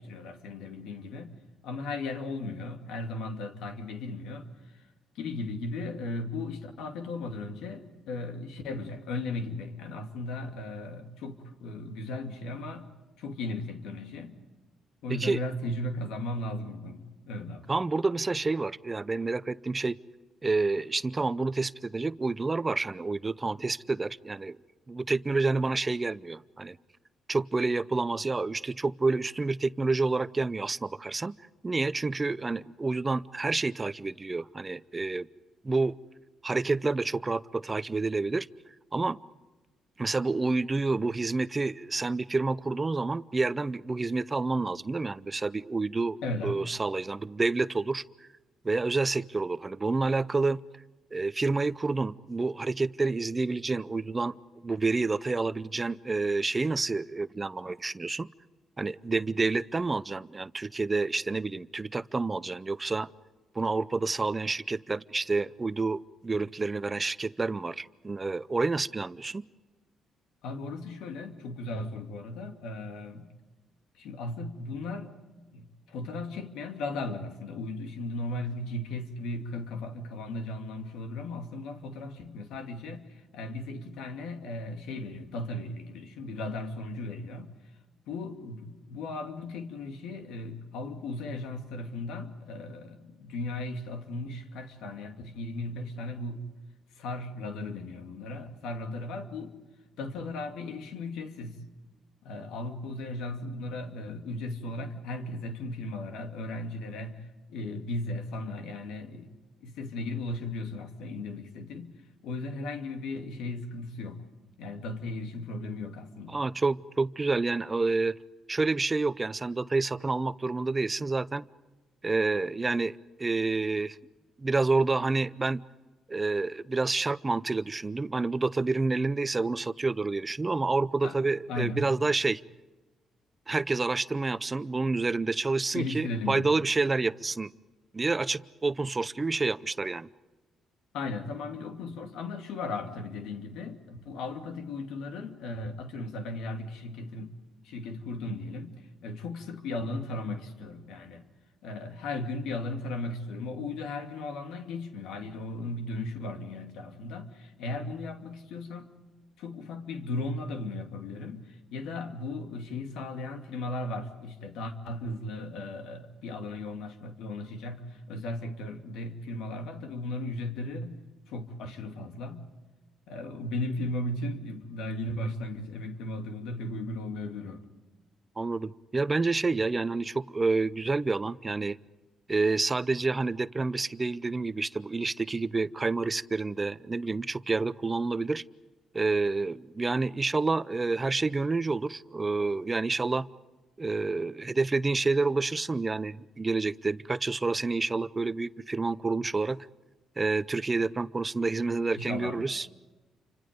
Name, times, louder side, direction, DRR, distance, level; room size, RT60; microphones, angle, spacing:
voice 1, 0.0-1.3 1.6-4.9 5.1-12.9 13.2-14.4 15.0-17.7 46.2-46.7 70.4-73.3 73.9-75.1 75.5-87.5 88.1-96.5 97.0-99.6 100.0-101.6 102.2-109.3 109.6-111.9 112.2-114.3 114.6-116.4 131.0-131.2 131.5-131.9 135.7-136.6 140.9-147.3 147.6-151.3 151.6-158.9 159.4-172.5 173.1-177.6 201.9-202.4, left 2 dB, 90° left, 5 dB, 2.5 m, -36 dB
voice 2, 17.7-20.0 20.4-24.6 24.9-26.8 27.3-31.4 31.6-35.3 35.6-35.9 36.4-38.5 38.9-39.2 40.0-48.0 48.6-50.6 51.1-54.4 54.6-58.3 58.8-63.1 63.5-69.4 116.3-118.1 118.5-121.5 122.0-124.0 124.4-125.6 126.1-132.4 133.5-137.5 137.9-140.1 178.4-181.8 182.3-188.4 188.9-193.3 193.8-199.6 200.2-202.7, right 3 dB, 25° right, 16 dB, 0.7 m, -28 dB
29.0 x 25.5 x 5.2 m, 1.2 s
cardioid pair, 90°, 0 cm